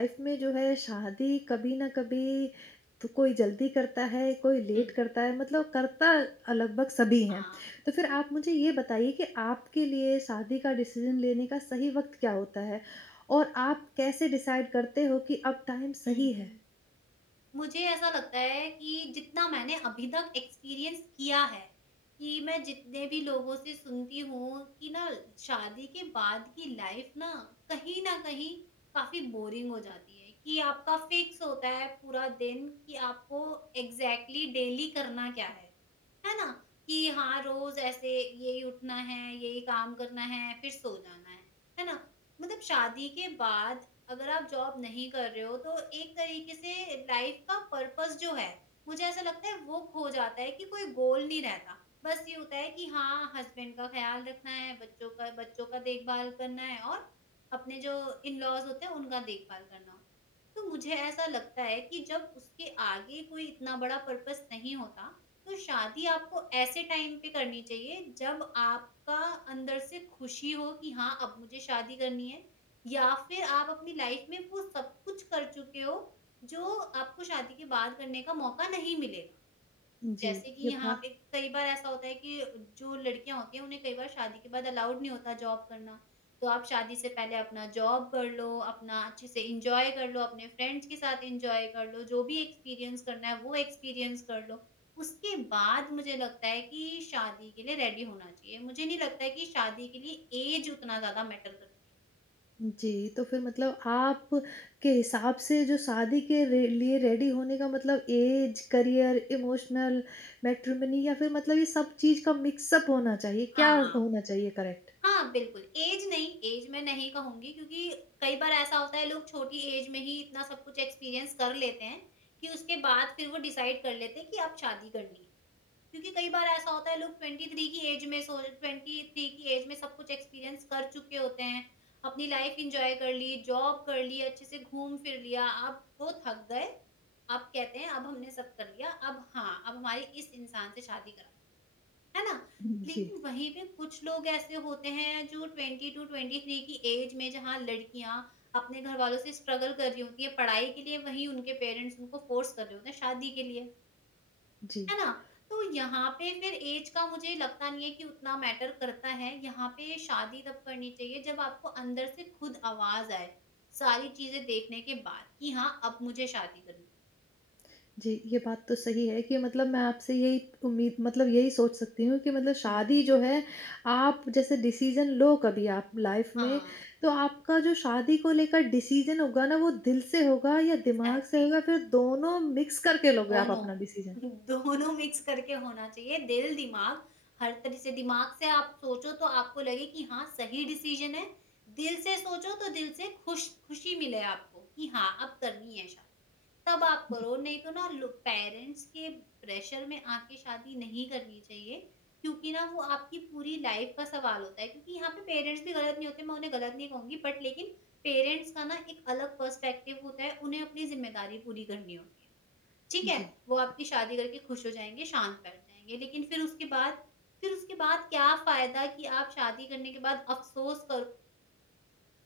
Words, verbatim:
Life में जो है शादी कभी ना कभी तो कोई जल्दी करता है, कोई हुँ। लेट करता है, मतलब करता अ, लगभग सभी हैं। हाँ। तो फिर आप मुझे ये बताइए कि आपके लिए शादी का डिसीज़न लेने का सही वक़्त क्या होता है? और आप कैसे डिसाइड करते हो कि अब टाइम हुँ, सही है? हुँ। मुझे ऐसा लगता है कि जितना मैंने अभी तक एक्सपीरियंस किया है, कि मैं जितने भी लोगों से सुनती हूँ कि ना शादी के बाद की लाइफ ना कहीं न कहीं काफ़ी बोरिंग हो जाती है, कि आपका फिक्स होता है पूरा दिन कि आपको एग्ज़ैक्टली डेली करना क्या है। है ना? कि हाँ, रोज़ ऐसे यही उठना है, यही काम करना है, फिर सो जाना है। है ना? मतलब शादी के बाद अगर आप जॉब नहीं कर रहे हो तो एक तरीके से लाइफ का पर्पस जो है, मुझे ऐसा लगता है वो खो जाता है कि कोई गोल नहीं रहता। बस ये होता है कि हाँ, हस्बैंड का ख़्याल रखना है, बच्चों का बच्चों का देखभाल करना है और अपने जो इन-लॉज़ होते हैं उनका देखभाल करना होता है। तो मुझे ऐसा लगता है कि जब उसके आगे कोई इतना बड़ा पर्पस नहीं होता, तो शादी आपको ऐसे टाइम पे करनी चाहिए जब आपका अंदर से खुशी हो कि हाँ, अब मुझे शादी करनी है, या फिर आप अपनी लाइफ में वो सब कुछ कर चुके हो जो आपको शादी के बाद करने का मौका नहीं मिलेगा। जी, जैसे कि ये यहाँ बात पे कई बार ऐसा होता है कि जो लड़कियाँ होती हैं उन्हें कई बार शादी के बाद अलाउड नहीं होता जॉब करना। तो आप शादी से पहले अपना जॉब कर लो, अपना अच्छे से एन्जॉय कर लो, अपने फ्रेंड्स के साथ एन्जॉय कर लो, जो भी एक्सपीरियंस करना है वो एक्सपीरियंस कर लो। उसके बाद मुझे लगता है कि शादी के लिए रेडी होना चाहिए। मुझे नहीं लगता है कि शादी के लिए ऐज उतना ज़्यादा मैटर करती है। जी, तो फिर मतलब आप के हिसाब से जो शादी के रे लिए रेडी होने का मतलब ऐज, करियर, इमोशनल, मैट्रिमनी या फिर मतलब ये सब चीज़ का मिक्सअप होना चाहिए, क्या हाँ। होना चाहिए करेक्ट? हाँ, बिल्कुल, ऐज नहीं, ऐज मैं नहीं कहूँगी क्योंकि कई बार ऐसा होता है लोग छोटी ऐज में ही इतना सब कुछ एक्सपीरियंस कर लेते हैं, कि उसके बाद फिर वो डिसाइड कर लेते हैं कि अब शादी करनी है। क्योंकि कई बार ऐसा होता है लोग तेईस की एज में सो तेईस की एज में सब कुछ एक्सपीरियंस कर चुके होते हैं, अपनी लाइफ एन्जॉय कर ली, जॉब कर ली, अच्छे से घूम फिर लिया, अब वो थक गए, अब कहते हैं अब हमने सब कर लिया, अब हाँ, अब हमारी इस इंसान से शादी करा दो। है ना? जी। लेकिन वहीं पे कुछ लोग ऐसे होते हैं जो बाईस टू तेईस की एज में जहाँ लड़कियाँ अपने घरवालों से स्ट्रगल कर रही होती हैं पढ़ाई के लिए, वहीं उनके पेरेंट्स उनको फोर्स कर रहे होते हैं शादी के लिए। जी। है ना? तो यहाँ पे फिर ऐज का मुझे लगता नहीं है कि उतना मैटर करता है। यहाँ पे शादी तब करनी चाहिए जब आपको अंदर से खुद आवाज़ आए, सारी चीज़ें देखने के बाद कि हाँ, अब मुझे शादी करनी है। जी, ये बात तो सही है कि मतलब मैं आपसे यही उम्मीद मतलब यही सोच सकती हूँ कि मतलब हुँ। शादी जो है, आप जैसे डिसीज़न लो कभी आप लाइफ़ में, हाँ, तो आपका जो शादी को लेकर डिसीज़न होगा ना, वो दिल से होगा या दिमाग से एग्ज़ैक्टली। होगा, फिर दोनों मिक्स करके लोगे आप दोनों, अपना डिसीज़न। दोनों मिक्स करके होना चाहिए, दिल, दिमाग, हर तरह से दिमाग से आप सोचो तो आपको लगे कि हाँ, सही डिसीज़न है, दिल से सोचो तो दिल से खुश खुशी मिले आपको कि हाँ, अब करनी है शादी, तब आप करो, नहीं तो ना लो पेरेंट्स के प्रेशर में आके शादी नहीं करनी चाहिए, क्योंकि ना वो आपकी पूरी लाइफ़ का सवाल होता है, क्योंकि यहाँ पे पेरेंट्स भी गलत नहीं होते, मैं उन्हें गलत नहीं कहूँगी, बट लेकिन पेरेंट्स का ना एक अलग पर्सपेक्टिव होता है, उन्हें अपनी ज़िम्मेदारी पूरी करनी होती है। ठीक है, जी। वो आपकी शादी करके खुश हो जाएँगे, शांत बैठ जाएँगे, लेकिन फिर उसके बाद फिर उसके बाद क्या फ़ायदा कि आप शादी करने के बाद अफ़सोस करो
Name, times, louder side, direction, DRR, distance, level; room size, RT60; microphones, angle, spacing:
voice 1, 0.0-16.5 80.0-81.0 102.6-114.7 142.6-143.1 154.7-154.9 167.7-184.2, left 1 dB, 10° left, 10 dB, 0.4 m, -29 dB
voice 2, 16.1-16.6 17.5-21.7 22.2-28.6 28.9-35.7 36.2-36.5 36.9-41.4 41.8-42.0 42.4-43.8 44.1-48.5 48.9-51.7 52.0-57.0 57.5-60.0 60.6-62.2 62.6-65.1 65.5-68.8 69.1-72.4 72.8-74.8 75.3-76.0 76.5-79.2 80.2-86.0 86.4-94.6 95.0-101.5 113.5-114.0 115.0-122.0 122.4-125.2 125.9-129.8 130.1-131.6 132.0-136.7 137.3-141.1 142.1-142.4 142.8-148.2 148.5-153.7 154.9-155.1 155.5-162.1 162.4-163.3 163.8-166.5 166.7-166.8 172.7-172.9 176.4-176.8 181.0-181.5 183.3-183.7 184.1-187.0 187.4-191.3 191.7-195.9 196.7-201.8 202.2-207.7 208.0-208.8 209.1-212.0 212.9-213.2 213.5-216.9 217.4-221.0, left 2 dB, 35° left, 7 dB, 1.6 m, -35 dB
11.5 x 7.1 x 3.7 m, 0.37 s
head